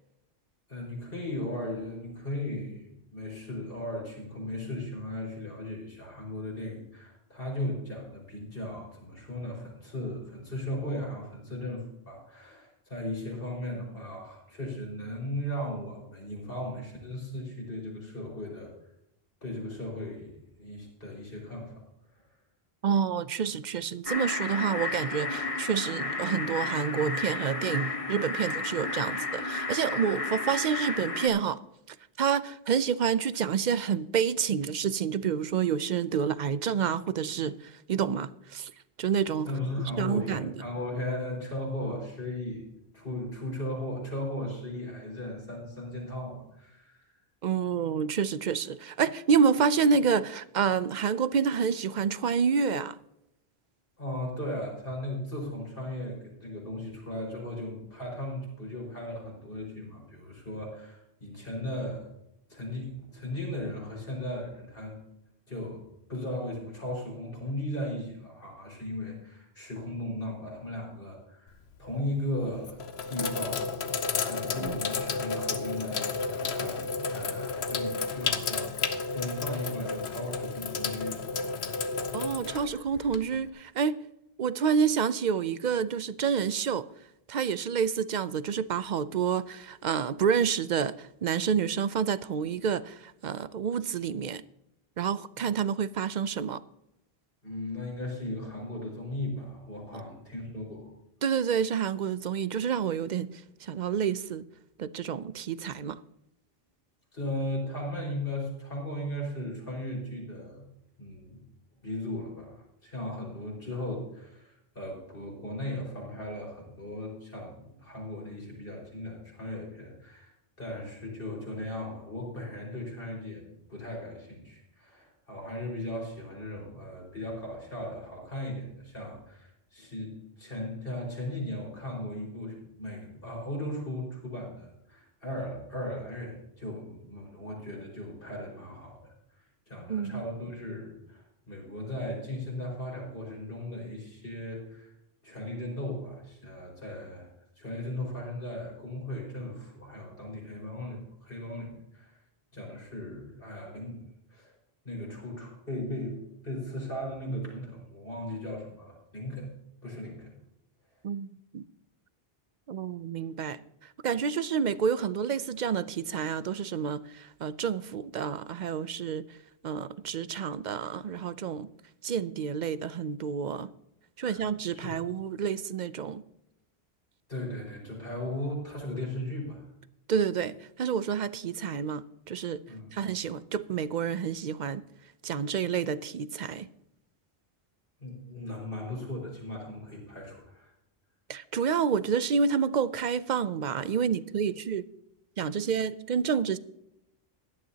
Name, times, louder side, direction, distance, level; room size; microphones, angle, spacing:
voice 1, 0.7-18.7 19.4-21.8 39.5-42.7 42.9-47.1 54.0-62.1 62.5-65.0 65.5-65.8 66.1-72.8 73.1-73.7 74.3-81.5 97.4-100.9 107.1-110.7 111.0-111.4 111.8-120.3 120.6-139.1 139.7-144.9 145.2-147.3 147.6-152.2 152.5-154.0 154.3-154.5 154.8-159.5 159.8-160.3 174.2-174.9 177.3-179.7 182.7-182.9 188.0-190.7, left 1 dB, 60° left, 5.4 m, -37 dB
voice 2, 22.8-31.6 31.9-38.7 39.0-39.5 40.0-40.5 47.4-53.0 74.6-74.7 82.1-84.0 84.4-86.9 87.3-94.4 95.0-96.6 101.2-104.4 104.8-106.0 139.9-140.2 161.0-161.3 161.5-161.6 162.7-163.6 164.0-169.3 169.6-171.7 172.0-173.7 174.2-176.2 180.1-182.6 182.9-184.8 185.2-186.7 191.3-194.8 195.4-196.6, right 7 dB, 55° right, 0.6 m, -28 dB
sound 1, 24.1-31.3, left 3 dB, 35° left, 1.2 m, -32 dB
Sink (filling or washing), 71.5-71.9 72.5-83.5, left 4 dB, 90° left, 1.2 m, -32 dB
17.5 x 12.0 x 2.8 m
omnidirectional pair, 1.0 m